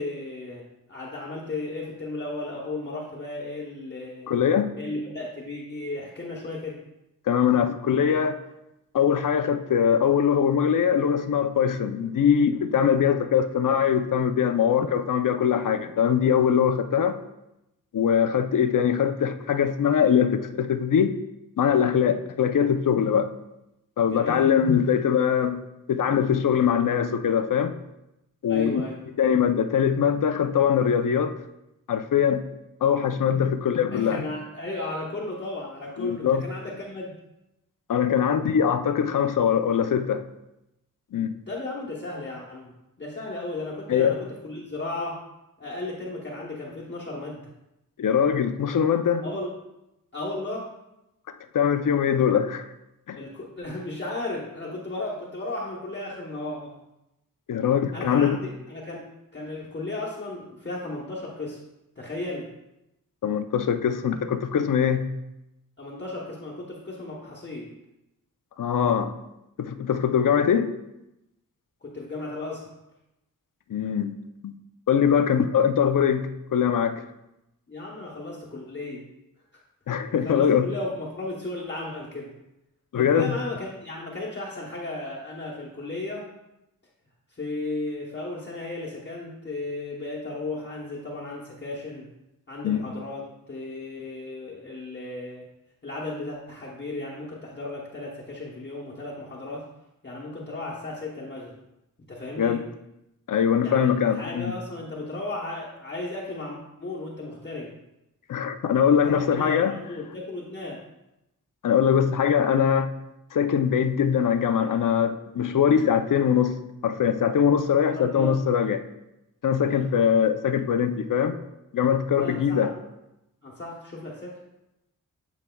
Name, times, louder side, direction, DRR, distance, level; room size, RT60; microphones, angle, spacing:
voice 1, 0.0-4.3 4.8-6.8 24.0-24.5 28.5-29.0 33.9-37.1 41.5-42.7 43.0-45.2 45.6-47.4 49.2-49.5 50.1-50.7 53.2-56.8 57.9-59.0 59.3-61.6 62.0-62.5 65.8-67.7 71.8-72.7 77.7-79.1 80.2-82.3 82.9-86.3 87.3-92.1 92.5-95.4 95.8-99.7 100.0-101.6 102.1-102.6 103.6-107.8 108.9-110.8 117.7-118.4 119.7-120.2 122.2-122.7 123.4-124.4, left 2 dB, 30° left, -5 dB, 1.0 m, -35 dB
voice 2, 4.3-4.8 7.3-8.4 8.9-17.2 17.9-21.1 21.6-23.3 24.0-25.6 25.9-27.7 28.4-28.8 29.2-31.3 31.9-32.5 32.8-34.2 36.0-36.5 37.9-40.2 41.1-41.3 43.9-44.1 48.0-49.2 51.5-52.6 53.1-53.2 57.5-58.4 63.2-65.1 68.6-69.1 69.6-70.7 73.7-74.1 74.4-74.5 74.9-77.0 79.9-80.7 82.9-83.4 92.6-92.8 102.4-102.6 103.3-104.5 108.3-109.8 111.6-112.9 113.3-118.8 119.4-121.4 121.7-122.7, left 8 dB, 65° left, 9 dB, 0.5 m, -22 dB
9.0 x 4.8 x 2.3 m, 0.90 s
wide cardioid pair, 65°, 35 cm